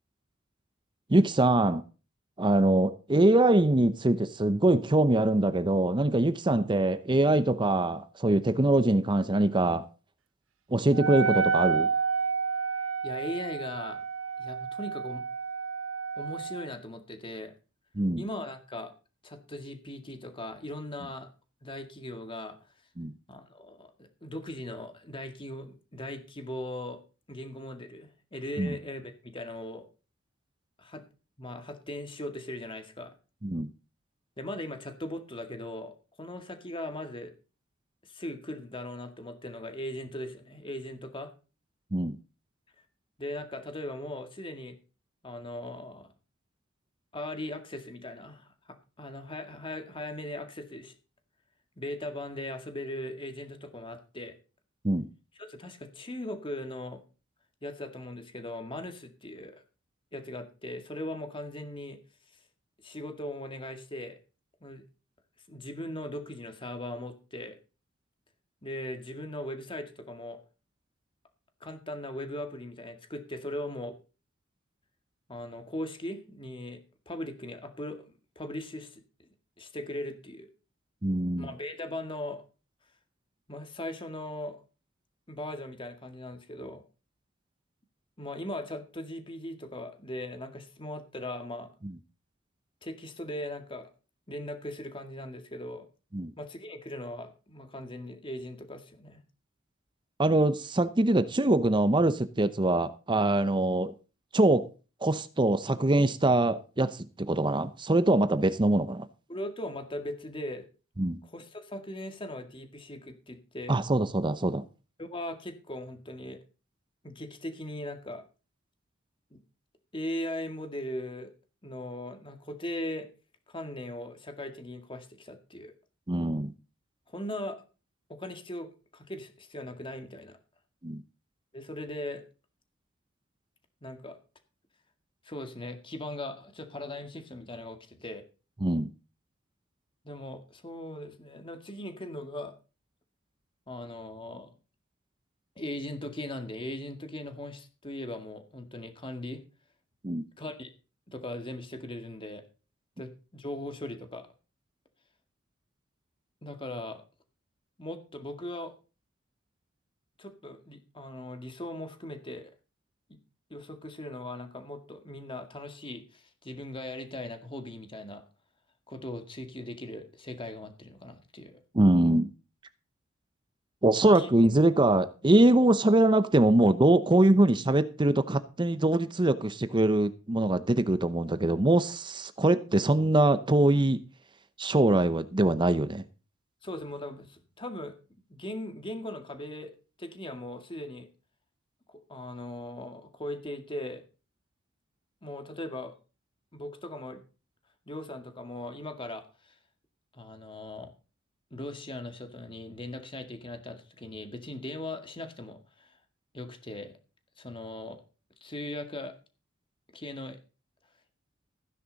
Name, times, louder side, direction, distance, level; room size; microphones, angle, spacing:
voice 1, 1.1-1.8 2.4-9.9 10.7-11.9 18.0-18.2 23.0-23.1 28.6-28.7 33.4-33.7 41.9-42.2 54.8-55.1 81.0-81.5 96.1-96.3 100.2-103.9 104.3-104.7 105.0-109.0 111.0-111.2 113.7-114.6 126.1-126.5 130.8-131.0 138.6-138.9 150.0-150.2 171.7-172.3 173.8-184.0 184.6-186.0, right 1 dB, 25° right, 0.7 m, -23 dB
Wind instrument woodwind instrument, 10.9-16.7, right 5 dB, 70° right, 0.7 m, -30 dB
voice 2, 13.0-14.0 14.4-15.2 16.2-17.5 18.2-18.9 19.2-21.3 21.6-22.6 23.3-27.0 27.3-29.9 30.8-31.0 31.4-33.1 34.4-37.3 38.1-41.3 43.2-44.8 45.2-46.1 47.1-48.5 49.0-50.9 51.8-54.3 55.4-57.0 57.6-59.6 60.1-62.0 62.8-64.2 64.6-64.8 65.5-67.6 68.6-70.4 71.6-74.0 75.3-76.8 77.1-79.0 79.6-80.5 81.4-82.4 83.5-84.6 85.3-86.8 88.2-91.7 92.8-93.9 94.3-95.9 96.4-99.2 109.3-110.7 111.2-113.8 115.0-116.4 117.0-118.2 119.3-119.4 119.9-121.3 121.6-123.1 123.5-125.7 127.1-127.6 128.1-130.4 131.5-132.2 133.8-134.2 135.2-138.2 140.0-142.5 143.7-144.5 145.6-149.4 150.4-150.7 151.1-152.4 153.0-154.3 156.4-157.0 157.8-158.7 160.2-162.5 163.1-163.2 163.5-168.2 168.9-171.6 174.0-174.3 186.6-187.9 188.3-189.7 190.0-191.1 192.1-194.0 195.2-195.9 196.5-197.2 197.9-199.5 200.1-200.9 201.5-205.9 206.3-206.9 207.4-208.0 208.4-209.1 209.9-210.4, left 1 dB, 25° left, 2.0 m, -39 dB
15.5 x 10.0 x 4.0 m
head